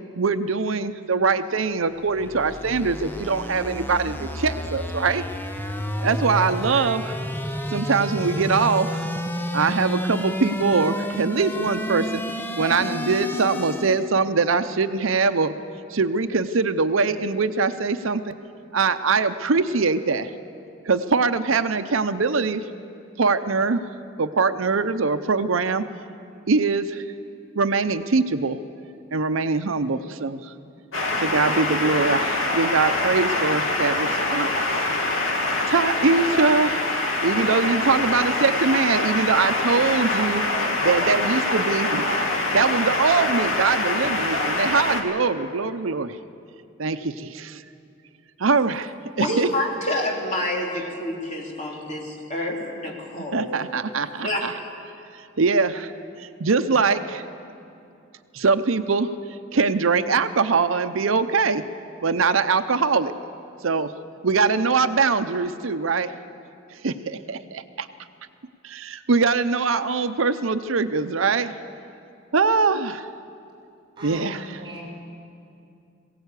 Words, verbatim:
we're doing the right thing according to our standards if we don't have anybody that checks us, right? That's why I love, sometimes when we get off, I have a couple people, or at least one person, when I did something or said something that I shouldn't have, or should reconsider the way in which I say something, I, I appreciate that. Because part of having an accountability partner or partners or a program is remaining teachable and remaining humble. So to God be the glory. I give God praise for that response. Taisha, even though you talk about a sexy man, even though I told you that that used to be, that was the old me. God delivered me from that. High glory, glory, glory. Thank you, Jesus. All right. We want to admire the creatures on this earth, Nicole. Yeah, just like some people can drink alcohol and be okay, but not an alcoholic. So we got to know our boundaries too, right? We got to know our own personal triggers, right? Ah, yeah.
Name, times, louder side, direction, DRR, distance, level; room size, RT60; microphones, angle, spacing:
voice 1, 0.2-5.2 6.0-7.1 7.7-9.0 9.5-12.2 12.6-15.5 15.9-18.3 18.7-20.3 20.9-22.6 23.2-23.8 24.2-25.9 26.5-27.0 27.5-28.6 29.1-30.5 31.2-34.5 35.1-35.2 35.7-36.8 37.2-40.4 40.8-42.2 42.5-46.2 46.8-47.6 48.4-49.5 53.3-54.5 55.4-55.9 56.2-57.2 58.3-59.1 59.5-61.6 62.0-63.1 63.6-63.9 64.2-66.1 66.8-67.9 68.6-71.5 72.3-73.1 74.0-74.6, right 4 dB, 80° right, 10 dB, 0.7 m, -22 dB
sound 1, 1.9-14.1, equal, 10° left, 0.8 m, -30 dB
sound 2, 30.9-45.0, left 2 dB, 75° left, 2.5 m, -24 dB
voice 2, 49.2-53.8 54.2-54.5, left 1 dB, 35° left, -2 dB, 3.5 m, -28 dB
voice 3, 74.0-74.9, right 1 dB, 25° right, -1 dB, 5.9 m, -38 dB
21.0 x 17.0 x 8.2 m, 2.5 s
head